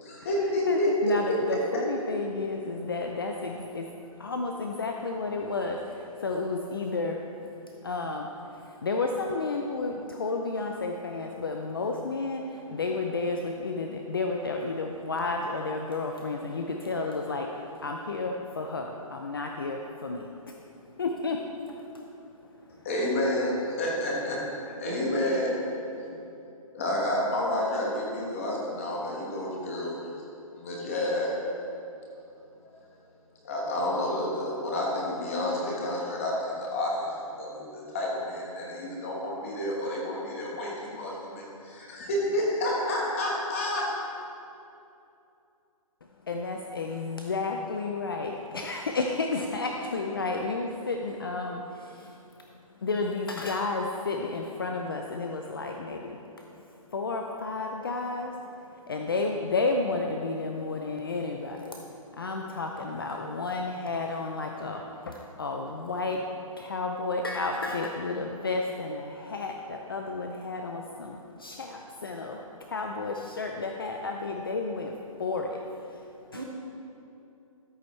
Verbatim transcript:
Now, the, the funny thing is, is that that's ex- it's almost exactly what it was. So it was either, um, there were some men who were total Beyonce fans, but most men, they were theirs with either, they were their either wives or their girlfriends, and you could tell it was like, I'm here for her, I'm not here for me. Amen. Amen. All right, my wife tried to get me to go. I said, no, man, you go with your girlfriends. Let you have that. I, I don't know. The, the when I think of Beyonce concert, I think the artists are the, the type of men that either don't want to be there or they want to be there way too much for me. And that's exactly right. Exactly right. We were sitting, um, there were these guys sitting in front of us, and it was like maybe four or five guys, and they they wanted to be there more than anybody. I'm talking about one had on like a, a white cowboy outfit with a vest and a hat. The other one had on some chaps and a cowboy shirt and a hat. I mean, they went for it.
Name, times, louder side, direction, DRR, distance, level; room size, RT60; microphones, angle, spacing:
voice 1, 0.0-0.9 1.3-1.6 22.8-25.5 26.0-26.1 26.7-30.2 30.5-31.3 32.6-32.7 33.4-43.9, left 1 dB, 20° left, -3 dB, 1.3 m, -30 dB
voice 2, 0.7-3.9 4.1-7.5 7.8-20.5 21.0-22.1 22.5-22.8 46.3-52.2 52.8-56.2 56.6-61.9 62.1-76.4, left 3 dB, 40° left, 2 dB, 0.5 m, -32 dB
voice 3, 24.9-25.7 76.3-76.4, right 2 dB, 25° right, -1 dB, 0.5 m, -35 dB
13.0 x 7.1 x 3.2 m, 2.8 s
hypercardioid pair, 175°, 19 cm